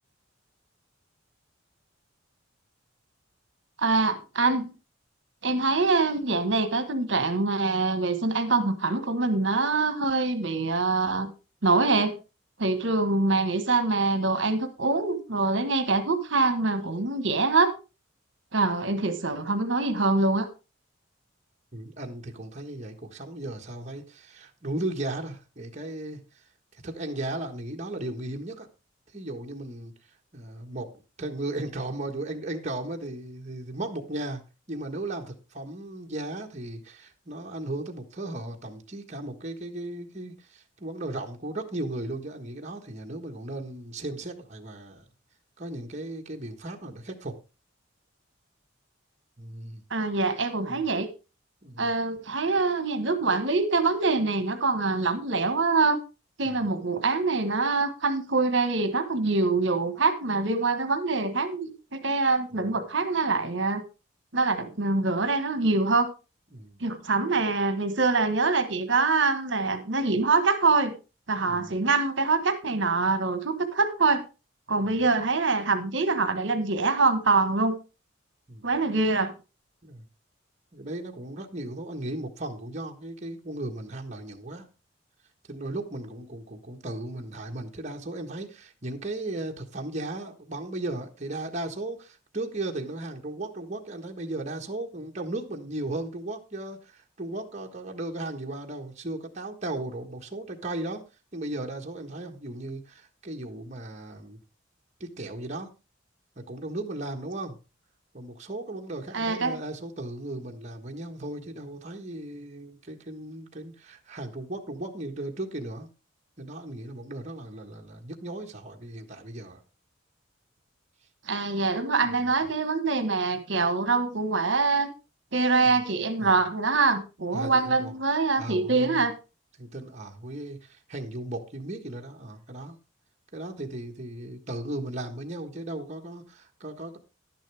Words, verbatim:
À, anh, em thấy ờ, dạo này cái tình trạng mà vệ sinh an toàn thực phẩm của mình nó hơi bị ờ, nổi em. Thị trường mà nghĩ sao mà đồ ăn thức uống rồi đến ngay cả thuốc thang mà cũng rẻ hết. Trời, em thiệt sự không biết nói gì hơn luôn á. Ừ, anh thì cũng thấy như vậy. Cuộc sống giờ sao thấy đủ thứ giá rồi, cái cái cái thức ăn giá là anh nghĩ đó là điều nguy hiểm nhất á. Thí dụ như mình à, một thằng người ăn trộm mà dù ăn ăn trộm á thì, thì, thì mất một nhà, nhưng mà nếu làm thực phẩm giá thì nó ảnh hưởng tới một thế hệ, thậm chí cả một cái cái cái cái, cái vấn đề rộng của rất nhiều người luôn. Chứ anh nghĩ cái đó thì nhà nước mình cũng nên xem xét lại và có những cái cái biện pháp nào để khắc phục. Ừ. À, dạ em cũng thấy vậy. Ừ. Ờ, thấy ờ, nhà nước quản lý cái vấn đề này nó còn ờ, lỏng lẻo quá ha. Khi mà một vụ án này nó phanh phui ra thì rất là nhiều vụ khác mà liên quan tới vấn đề khác, cái cái ờ, lĩnh vực khác nó lại ờ, nó lại ờ, gỡ ra nó nhiều hơn. Ừ. Thực phẩm mà ngày xưa là nhớ là chỉ có ờ, là nó nhiễm hóa chất thôi, và Ừ. họ sẽ ngâm cái hóa chất này nọ rồi thuốc kích thích thôi. Còn bây giờ thấy là thậm chí là họ đã làm giả hoàn toàn luôn, Ừ. quá là ghê rồi. Ừ. Cái đấy nó cũng rất nhiều thôi. Anh nghĩ một phần cũng do cái cái con người mình ham lợi nhuận quá, cho nên đôi lúc mình cũng cũng cũng, cũng tự mình hại mình. Chứ đa số em thấy những cái ờ, thực phẩm giá bán bây giờ thì đa đa số, trước kia thì nó hàng Trung Quốc Trung Quốc chứ anh thấy bây giờ đa số cũng trong nước mình nhiều hơn Trung Quốc. Chứ Trung Quốc có, có, có đưa cái hàng gì qua đâu, xưa có táo tàu rồi một số trái cây đó, nhưng bây giờ đa số em thấy không, ví dụ như cái vụ mà cái kẹo gì đó là cũng trong nước mình làm đúng không, và một số cái vấn đề khác anh À thấy cái đa, đa số tự người mình làm với nhau thôi, chứ đâu có thấy cái cái cái hàng Trung Quốc Trung Quốc như trước kia nữa. Nên đó anh nghĩ là vấn đề rất là là, là, là nhức nhối xã hội hiện tại bây giờ. À dạ đúng rồi, Ừ. anh đang nói cái vấn đề mà kẹo rau củ quả Ừ. Kera chị em À, rọt gì đó ha, của à, chị Quang em Linh một với ờ, à, Thị Tiến với hả? thông tin à với hàng du bột với miết gì nữa đó, à, cái đó cái đó thì thì thì tự người mình làm với nhau chứ đâu có có có có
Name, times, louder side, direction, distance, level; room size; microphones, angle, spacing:
voice 1, 3.8-4.7 5.4-11.3 11.6-12.2 12.6-17.7 18.5-20.5 49.9-51.1 51.8-56.0 56.4-63.8 64.3-66.1 66.8-70.9 71.3-74.3 74.7-77.8 78.6-79.3 109.1-109.6 121.3-124.9 125.3-129.1, right 3 dB, 65° right, 1.3 m, -24 dB
voice 2, 21.7-28.7 29.1-34.4 34.7-45.0 45.6-47.3 49.4-49.8 50.6-50.8 51.6-51.9 56.4-56.6 66.5-66.8 71.4-71.7 74.8-74.9 78.5-78.7 79.8-80.1 80.7-84.7 85.5-101.0 101.3-104.4 105.0-105.7 106.3-107.5 108.1-115.9 116.4-119.6 122.0-122.3 125.6-125.7 126.2-126.4 127.3-127.9 128.4-129.0 129.6-132.8 133.3-137.0, right 2 dB, 35° right, 1.4 m, -36 dB
11.5 x 10.0 x 3.5 m
head